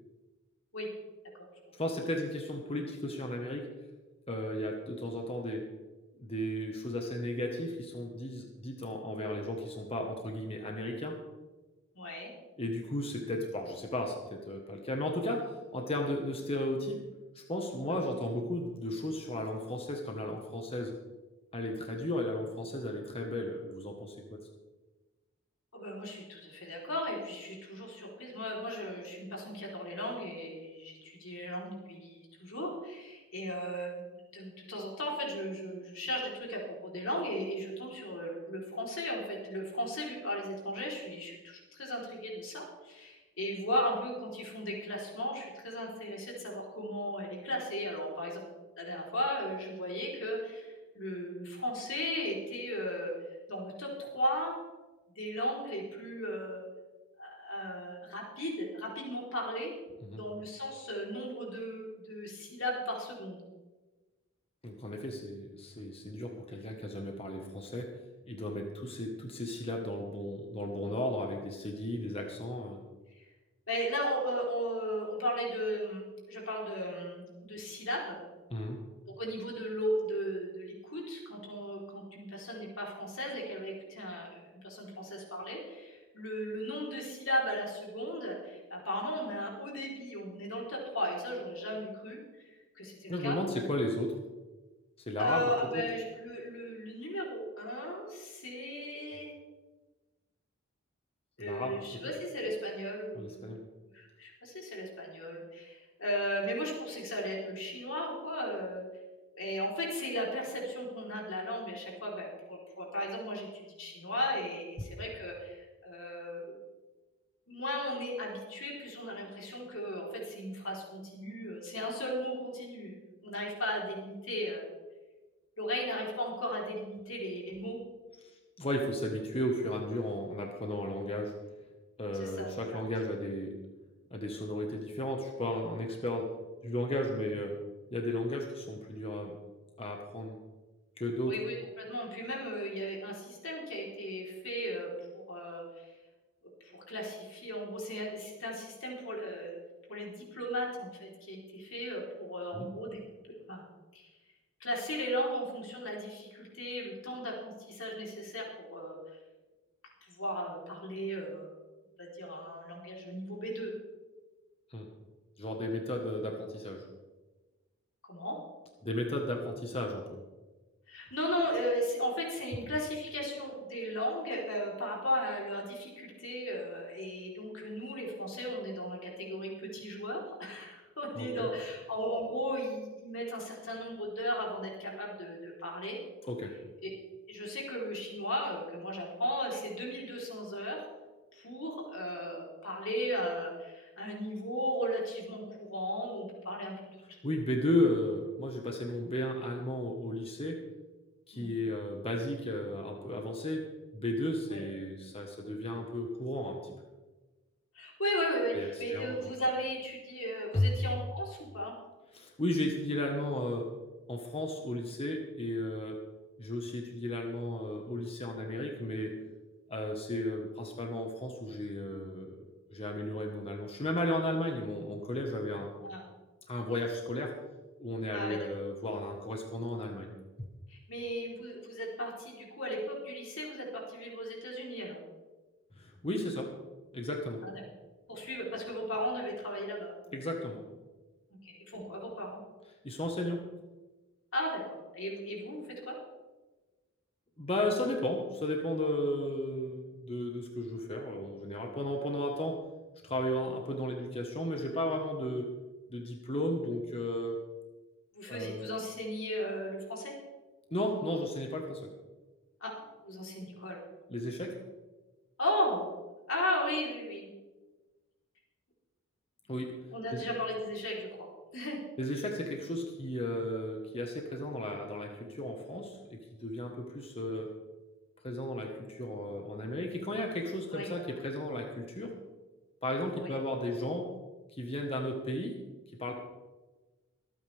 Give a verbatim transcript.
Oui, d'accord, je Je pense comprends. c'est peut-être une question de politique aussi en Amérique. Heu, il y a de temps en temps des des choses assez négatives qui sont dises dites en envers les gens qui sont pas entre guillemets «américains». Ouais. Et du coup, c'est peut-être bon, je sais pas, c'est peut-être, heu, pas le cas. Mais en tout cas, en termes de de stéréotypes, je pense, moi, j'entends beaucoup de choses sur la langue française, comme la langue française, elle est très dure et la langue française, elle est très belle. Vous en pensez quoi de ça? Oh bah, moi, je suis tout à fait d'accord et puis je suis toujours surprise. Moi moi, je je suis une personne qui adore les langues et j'étudie les langues depuis toujours et heu, de de temps en temps, en fait, je je je cherche des trucs à propos des langues et et je tombe sur, heu, le le français, en fait. Le français vu par les étrangers, je suis je suis toujours très intriguée de ça et voir un peu quand ils font des classements, je suis très intéressée de savoir comment elle est classée. Alors, par exemple, la dernière fois, heu, je voyais que le le français était, heu, dans le top trois des langues les plus, heu heu, rapides rapidement parlées Mmh mh. dans le sens, heu, nombre de de syllabes par seconde. Donc en effet, c'est c'est c'est dur pour quelqu'un qui a jamais parlé le français. Il doit mettre tous ses toutes ses syllabes dans le bon dans le bon ordre avec des cédilles, des accents, heu. Beh, là, on, heu, on, heu, on parlait de, mmh, je parle de, mmh, de syllabes. Mmh mh. Donc au niveau de l'au de de l'écoute, quand on quand une personne n'est pas française et qu'elle va écouter un une personne française parler, le le nombre de syllabes à la seconde, apparemment, on a un haut débit, on est dans le top trois et ça, j'aurais jamais cru que c'était le Moi, je me cas. demande c'est quoi les autres? C'est Heu, l'arabe ah peut-être? beh, j le le le numéro un, c'est heu, L'arabe je sais pas peut-être? si c'est l'espagnol Ou ou l'espagnol? je sais pas si c'est l'espagnol. Heu, mais moi, je pensais que ça allait être le chinois ou quoi, heu et en fait, c'est la perception qu'on a de la langue à chaque fois. Bah, pour pour par exemple, moi, j'étudie le chinois et et c'est vrai que, heu, moins on est habitué, plus on a l'impression qu'en fait, c'est une phrase continue, heu, c'est un seul mot continu. On n'arrive pas à délimiter, heu, l'oreille n'arrive pas encore à délimiter les les mots. Ouais, il faut s'habituer au fur et à mesure en en apprenant un langage. C'est Heu, ça, chaque voilà. langage a des a des sonorités différentes. Je suis pas un un expert du langage, mais, heu, il y a des langages qui sont plus durs à à apprendre que Oui, d'autres. oui, complètement. Puis même, heu, il y a un système qui a été fait, heu, pour, heu, pour classifier en gros, c'est un c'est un système pour le heu, pour les diplomates, en fait, qui a été fait, heu, pour, heu, en Mmh. gros découper enfin, classer les langues en fonction de la difficulté, le temps d'apprentissage nécessaire pour, heu, pour pouvoir, heu, parler, heu, on va dire un langage de niveau B deux. Mmh. Genre des méthodes, heu, d'apprentissage. Comment? Des méthodes d'apprentissage un peu. Non, non, heu, c'est en fait, c'est une classification des langues, heu, par rapport à leur difficulté, heu et donc nous, les Français, on est dans la catégorie petits joueurs. On est dans OK. en en gros, ils ils mettent un certain nombre d'heures avant d'être capables de de parler OK. et je sais que le chinois, heu, que moi j'apprends, c'est deux mille deux cents heures pour, heu, parler, heu, à un niveau relativement courant où on peut parler un peu de tout. Oui, B deux, heu, moi j'ai passé mon B un allemand au au lycée qui Mmh. est, heu, basique, heu, un peu avancé. B deux, Ouais. c'est ça ça devient un peu courant un petit peu Oui, oui, oui, oui, et mais heu, excellent, je vous crois. avez étudié, heu, vous étiez en France ou pas? Oui, j'ai étudié l'allemand, heu, en France au lycée et heu, j'ai aussi étudié l'allemand, heu, au lycée en Amérique, mais heu, c'est, heu, principalement en France où j'ai, heu, j'ai amélioré mon allemand. Je suis même allé en Allemagne. Mon mon collège avait un Ah. un voyage scolaire où on est Ah allé, oui, d'accord. heu, voir un correspondant en Allemagne. Mais vous vous êtes partis du coup à l'époque du lycée, vous êtes partis vivre aux États-Unis alors? Oui, c'est ça, exactement, Ah d'accord. Pour suivre parce que vos parents devaient travailler là-bas? exactement. OK. Ils font quoi vos parents? Ils sont enseignants. Ah d'accord et vous et vous, vous faites quoi? Bah, ça dépend, ça dépend de de de ce que je veux faire, heu, en général. Pendant pendant un temps, je travaillais un un peu dans l'éducation, mais j'ai pas vraiment de de diplôme, donc heu Vous faisiez heu, vous enseigniez, heu, le français? non, non, j'enseignais pas le français. Ah, vous enseignez quoi alors? Les échecs? Oh! Ah oui, oui, oui. Oui, On a les déjà parlé des échecs, je crois. les échecs, c'est quelque chose qui, heu, qui est assez présent dans la dans la culture en France et qui devient un peu plus, heu, présent dans la culture, heu, en Amérique et quand il y a quelque chose comme Oui, ça qui est présent dans la culture, par exemple, il peut y oui. avoir des gens qui viennent d'un autre pays, qui parlent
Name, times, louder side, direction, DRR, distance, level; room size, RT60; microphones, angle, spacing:
voice 1, 1.8-3.7 4.3-5.7 6.2-11.2 12.6-17.0 17.3-20.9 21.5-24.4 60.0-60.2 64.6-67.9 68.3-72.8 78.5-78.8 93.1-94.2 95.1-95.8 101.4-101.8 103.1-103.6 128.6-131.3 132.0-133.5 134.1-136.3 136.6-137.6 137.9-139.4 139.8-140.4 141.0-141.3 152.5-152.7 164.7-164.9 165.4-166.8 168.8-170.2 181.1-181.5 186.3-186.6 197.2-200.6 201.3-206.7 208.5-209.3 210.5-210.7 212.1-213.7 214.1-216.0 216.4-219.2 219.7-225.7 226.5-227.3 227.8-230.1 235.8-236.5 236.9-237.4 240.1-240.6 242.8-243.4 247.4-252.6 253.0-255.5 255.9-257.4 258.3-258.6 260.7-261.9 264.1-264.5 269.5-269.7 270.1-270.2 272.0-277.5 278.2-282.1 282.8-284.1 284.6-285.6 286.0-286.1, left 1 dB, 30° left, 2 dB, 1.5 m, -34 dB
voice 2, 11.9-12.3 17.9-18.0 25.7-34.0 34.3-48.4 48.8-53.1 53.5-54.5 55.2-56.6 57.2-59.7 60.1-63.4 73.7-78.2 79.1-93.4 95.2-99.3 101.4-103.6 103.9-108.8 109.3-116.5 117.5-124.6 125.6-127.8 132.2-132.8 141.2-145.8 146.6-149.5 149.9-153.0 153.5-153.6 153.9-154.0 154.6-159.0 160.0-161.5 162.0-163.7 168.1-168.4 170.9-186.0 186.8-186.9 187.3-190.8 191.3-197.0 201.3-201.5 204.5-204.6 207.7-211.7 225.8-226.0 228.1-228.4 230.7-235.0 237.4-237.6 238.1-240.0 241.4-242.4 244.3-244.6 244.9-246.0 258.1-260.1 262.6-262.7 263.0-263.8 265.4-265.8 266.3-267.3 269.9-271.8 280.7-280.9 283.2-283.3, equal, 90° left, -1 dB, 4.1 m, -36 dB
24.5 x 9.3 x 3.6 m, 1.2 s
head